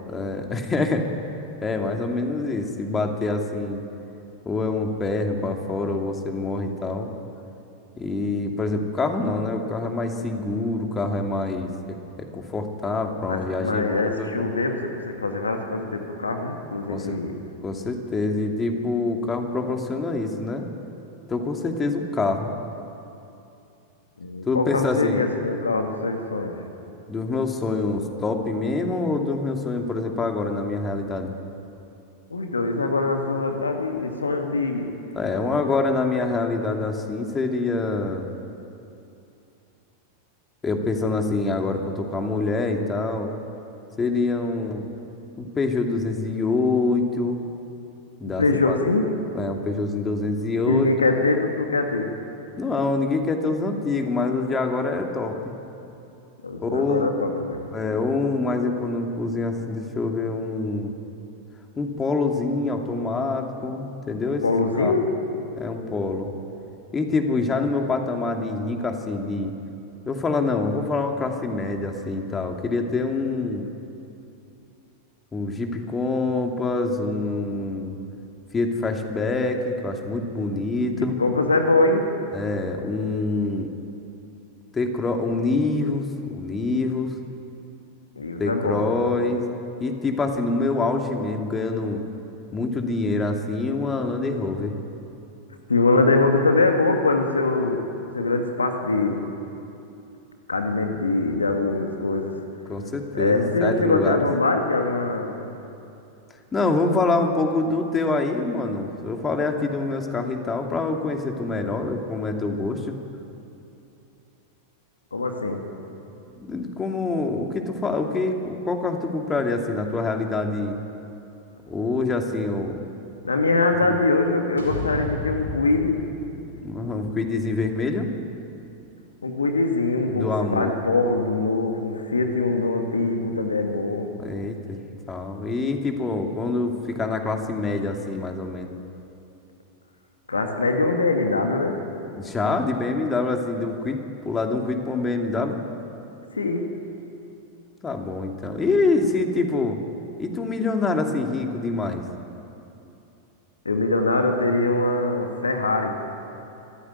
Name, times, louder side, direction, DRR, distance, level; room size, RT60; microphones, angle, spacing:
voice 1, 0.1-1.0 1.6-3.8 4.4-7.1 8.0-14.3 16.9-17.2 17.6-20.7 21.3-22.5 24.5-25.2 27.1-31.3 35.1-38.3 40.6-43.3 44.0-44.9 45.4-47.4 48.2-48.8 49.3-50.9 52.6-55.5 56.6-57.3 57.7-60.9 61.8-64.4 64.8-64.9 65.6-66.3 66.9-69.5 70.1-73.7 75.3-78.0 78.5-81.1 82.3-83.7 84.7-86.0 86.3-87.1 88.4-89.4 89.8-92.0 92.5-94.7 102.7-104.2 106.5-113.0 116.5-120.8 121.7-122.8 123.9-124.0 126.6-128.1 130.1-130.7 134.2-134.8 135.1-138.7 142.1-145.6 147.8-149.8 150.2-152.0, left 3 dB, 15° left, 3 dB, 2.7 m, -25 dB
voice 2, 13.3-17.3 24.2-26.5 32.3-34.9 48.4-49.1 50.7-52.1 56.4-57.7 64.4-65.1 80.9-82.1 88.2-88.8 95.7-97.9 98.1-99.2 100.5-102.4 103.1-105.5 115.1-115.6 123.2-126.0 129.2-134.1 140.3-141.7 146.3-146.6 153.7-156.0, left 3 dB, 75° left, 5 dB, 2.0 m, -23 dB
sound 1, 124.6-128.8, left 1 dB, 75° right, 5.6 m, -35 dB
25.5 x 15.0 x 9.6 m, 2.8 s
figure-of-eight pair, 90°, 0 cm